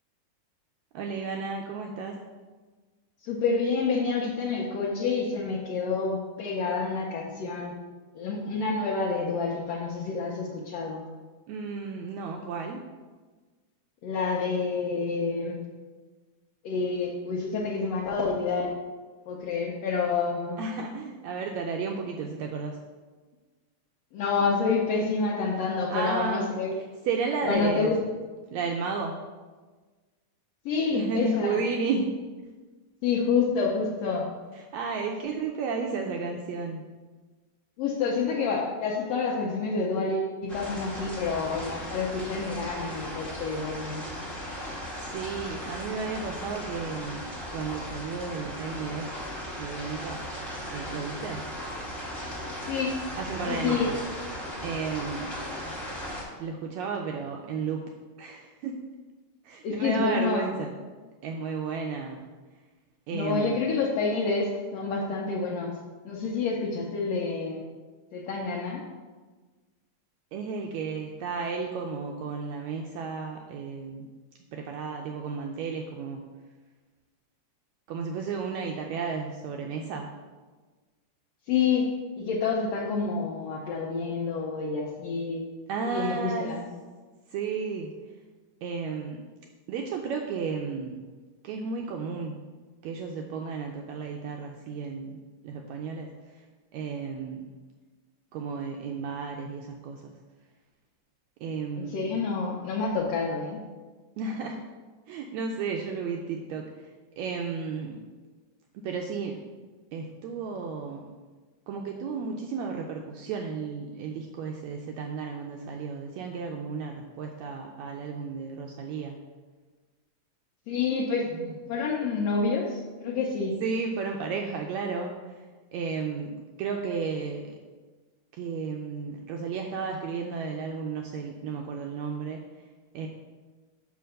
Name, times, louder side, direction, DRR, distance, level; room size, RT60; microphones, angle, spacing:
voice 1, 0.9-2.2 11.5-12.8 20.6-22.8 25.9-26.5 27.0-28.0 28.5-29.2 30.9-32.1 34.5-36.8 45.0-47.2 47.5-49.1 49.6-50.2 50.7-51.4 53.2-53.9 54.6-55.3 56.4-57.8 58.2-58.7 59.4-60.7 61.2-62.3 63.1-63.6 70.3-74.1 74.5-76.2 77.9-80.1 85.7-86.5 87.3-88.2 88.6-89.2 89.7-91.0 91.4-92.4 92.8-95.2 95.4-96.4 96.7-97.5 98.3-100.1 101.4-102.1 104.2-104.6 105.1-108.0 108.7-109.4 109.9-111.0 111.7-119.2 121.3-121.5 123.6-127.5 128.3-132.7 132.9-133.1, right 5 dB, 85° right, 2 dB, 1.6 m, -33 dB
voice 2, 3.2-7.7 8.1-11.0 14.0-15.6 16.6-18.7 19.3-20.6 24.1-26.7 27.4-28.0 30.6-31.6 33.0-34.3 37.8-44.1 52.7-52.9 53.5-53.9 59.6-60.4 63.1-65.8 66.0-67.6 68.1-68.8 81.5-81.9 82.2-85.4 85.8-86.7 101.8-103.6 120.7-121.3 121.7-123.6, left 4 dB, 75° left, -2 dB, 1.5 m, -28 dB
sound 1, 40.5-56.2, equal, ahead, 0.6 m, -37 dB
5.7 x 4.6 x 6.3 m, 1.3 s
omnidirectional pair, 3.7 m